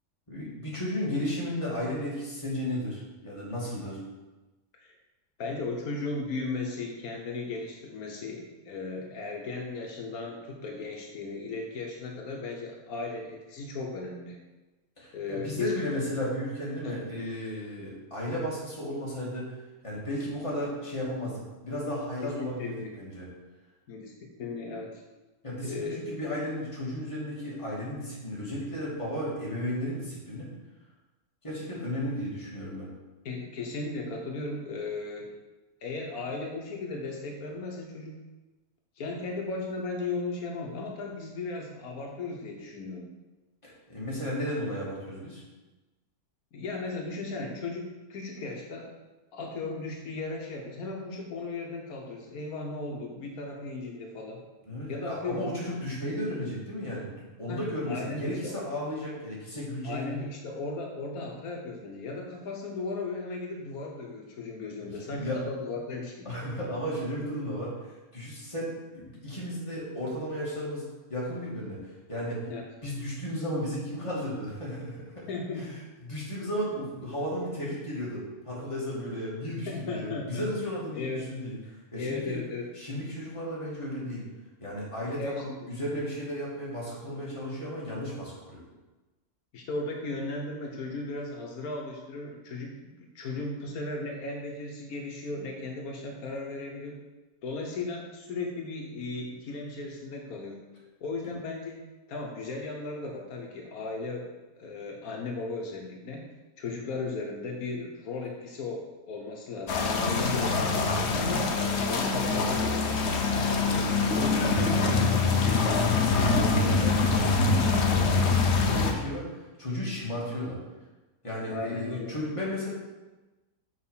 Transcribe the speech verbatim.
Bir çocuğun gelişiminde ailenin etkisi sence nedir? Ya da nasıldır? Bence o çocuğun büyümesi, kendini geliştirmesi, e, ergen yaşından tut da gençliğine, ileriki yaşına kadar bence ailenin etkisi çok önemli. Ya E, bizler Biz, bile mesela büyürken değil mi? Ee, aile baskısı olmasaydı yani belki bu kadar şey yapamazdık. Biraz daha haylaz olabilirdik disiplinli, bence. disiplinli, evet. Ya disiplin E, çünkü bir ailenin çocuğun üzerindeki ailenin disiplini, özellikle de baba ve ebeveynlerin disiplini gerçekten önemli diye düşünüyorum ben. ke- Kesinlikle katılıyorum. E, eğer aile bu şekilde destek vermezse çocuk, yani kendi başına bence yolunu şey yapamaz. Ama tabii biz biraz abartıyoruz diye düşünüyorum. E, mesela neden dolayı abartıyoruz biz? Ya mesela düşünsene, çocuk küçük yaşta atıyorum düştüğü yere şey yapıyoruz. Hemen koşup onu yerden kaldırıyoruz. Eyvah, ne oldu? Bir tarafı incindi falan. Evet. Ya da Ya ama atıyorum o çocuk çocuk düşmeyi de öğrenecek değil mi yani? Onu da Heh, görmesi. aynen öyle işte. Gerekirse ağlayacak, gerekirse gülecek. Aynen öyle işte, orada orada hata yapıyoruz bence. Ya da kafasını duvara vuruyor, hemen gidip duvarı dövüyoruz çocuğun gözünün önünde. Sanki Ya adam duvardaymış gibi. ama şöyle bir durum da var. Düşün sen, ikimiz de ortalama yaşlarımız yakın birbirine. Yani Evet. biz düştüğümüz zaman bizi kim kaldırdı? Düştüğümüz zaman havadan bir tehdit geliyordu. Farkındaysan böyle ya. Niye düştün diye. Bize kızıyorlardı niye Evet, düştün diye. Ya evet, evet, şimdiki, evet. şimdiki çocuklar da bence öyle değil. Yani aile Ya tamam işte, üzerine bir şeyler yapmaya, baskı kurmaya çalışıyor ama yanlış baskı kuruyor. işte oradaki yönlendirme çocuğu biraz hazıra alıştırıyor. Çocuk çocuk bu sefer ne el becerisi gelişiyor, ne kendi başına karar verebiliyor. Dolayısıyla sürekli bir e, ikilem içerisinde kalıyor. O yüzden bence tamam, güzel yanları da var. Tabii ki aile, e, anne baba özellikle çocuklar üzerinde bir rol etkisi o- olması lazım. Ailenin rol etkisi olması lazım. Onu katılıyorum. Ne yapıyor? Çocuğu şımartıyorlar. Yani Aynen e, öyle. çocuk ben mesela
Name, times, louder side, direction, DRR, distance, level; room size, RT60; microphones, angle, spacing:
voice 1, 0.3-4.0 15.0-19.6 19.8-23.3 25.4-30.5 31.4-32.9 43.6-45.4 54.6-60.0 64.8-65.4 66.3-72.5 72.8-75.3 75.6-75.7 76.0-82.4 82.7-84.2 84.6-88.7 113.7-114.9 115.4-119.3 119.6-120.6 121.2-122.7, equal, 20° left, -7 dB, 2.4 m, -34 dB
voice 2, 5.4-14.4 15.1-15.8 16.8-16.9 22.2-23.0 23.9-25.0 25.6-26.2 33.2-35.3 35.8-38.2 39.0-43.1 46.5-48.9 49.3-54.4 54.9-55.4 57.5-57.6 57.9-58.6 59.8-66.3 72.5-72.6 75.3-75.8 76.4-76.5 79.7-80.5 80.9-81.3 81.9-82.7 85.2-85.7 89.5-97.0 97.4-100.6 101.0-101.8 102.1-104.3 104.6-106.3 106.6-111.5 111.8-113.0 121.5-122.1, left 3 dB, 80° left, 0 dB, 1.4 m, -36 dB
sound 1, 109.7-118.9, left 4 dB, 55° left, 1.0 m, -24 dB
6.5 x 4.9 x 5.6 m, 1.2 s
omnidirectional pair, 1.5 m